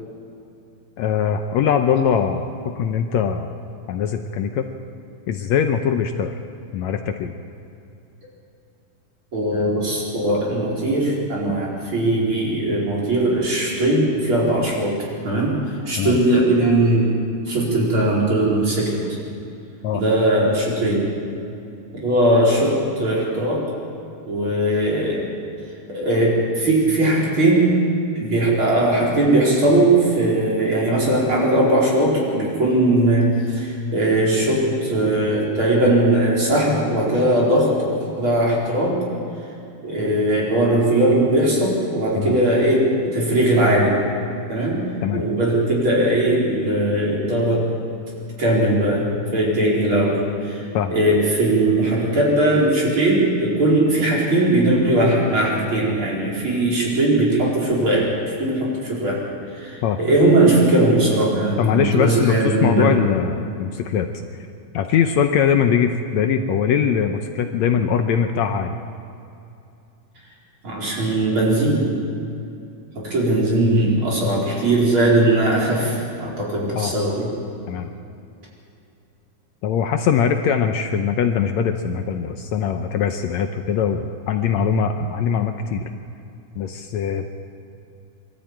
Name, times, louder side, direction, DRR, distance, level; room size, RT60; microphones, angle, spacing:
voice 1, 1.0-3.5 3.9-4.7 5.3-6.3 6.7-7.3 16.0-16.2 19.8-20.0 42.2-42.4 45.0-45.2 50.7-50.9 59.8-60.0 61.6-64.1 64.4-64.5 64.7-68.8 76.8-76.9 77.7-77.9 79.6-85.8 86.6-87.2, left 7 dB, 75° left, 6 dB, 1.9 m, -21 dB
voice 2, 9.3-14.9 15.2-15.6 15.9-17.1 17.5-19.2 19.9-21.0 21.9-23.6 24.3-25.3 25.9-27.8 28.2-39.0 39.8-44.0 44.5-44.8 45.1-47.7 48.4-50.6 50.9-58.1 58.4-59.2 59.6-62.9 70.6-71.9 73.1-77.3, right 1 dB, 40° right, -5 dB, 5.2 m, -19 dB
23.5 x 13.0 x 8.9 m, 2.6 s
omnidirectional pair, 3.5 m